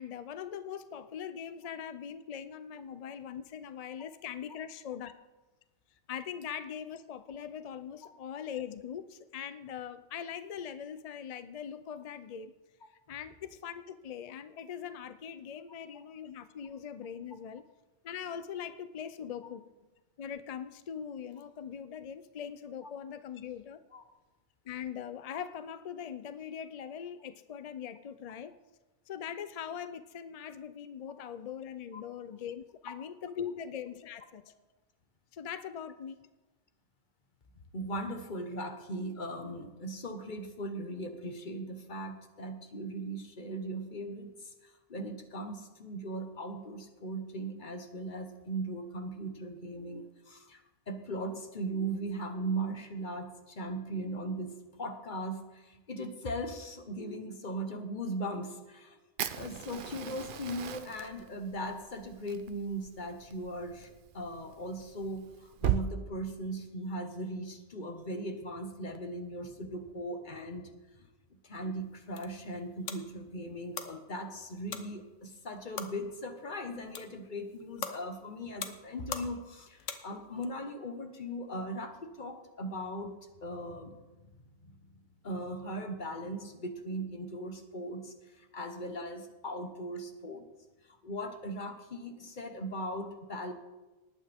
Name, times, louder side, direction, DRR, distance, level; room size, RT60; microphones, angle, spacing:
voice 1, 0.0-5.1 6.1-12.5 13.1-17.6 18.0-19.7 20.2-23.8 24.7-28.5 29.1-34.5 35.3-36.2, left 8 dB, 60° left, 12 dB, 0.4 m, -41 dB
voice 2, 37.7-59.0 59.3-70.7 71.0-71.1 71.4-83.1 83.4-84.0 84.2-84.3 84.6-84.9 85.2-90.5 90.9-93.5, right 1 dB, 40° left, 6 dB, 1.3 m, -39 dB
Fire, 59.2-65.8, right 9 dB, 55° right, 0.7 m, -38 dB
sound 1, 71.8-80.5, left 7 dB, 80° left, 1.2 m, -45 dB
19.5 x 8.8 x 3.5 m, 1.1 s
omnidirectional pair, 1.2 m